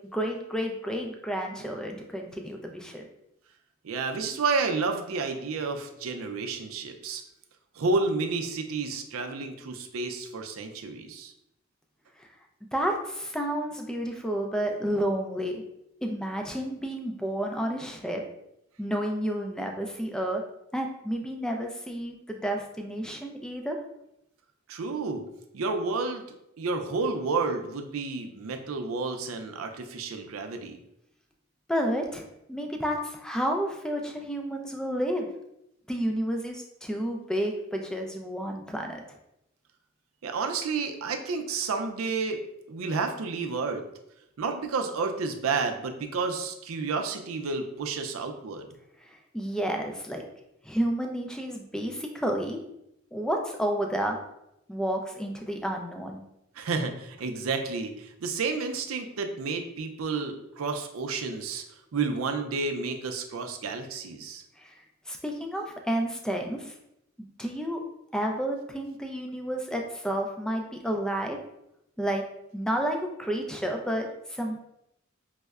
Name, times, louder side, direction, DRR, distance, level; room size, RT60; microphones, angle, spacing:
voice 1, 0.1-3.0 12.2-12.3 12.7-15.6 16.0-18.2 18.8-20.4 20.7-23.8 31.7-35.3 35.9-39.2 49.0-50.2 50.6-52.6 53.1-54.2 54.7-56.2 64.6-66.7 67.2-67.8 68.1-71.4 72.0-72.3 72.5-74.6, equal, 5° left, 2 dB, 0.3 m, -31 dB
voice 2, 3.8-7.2 7.8-11.3 24.7-25.2 25.5-26.3 26.6-30.8 40.2-42.4 42.7-43.8 44.4-48.7 56.6-61.6 61.9-64.4, right 4 dB, 90° right, 5 dB, 0.5 m, -30 dB
5.3 x 2.1 x 2.3 m, 0.82 s
head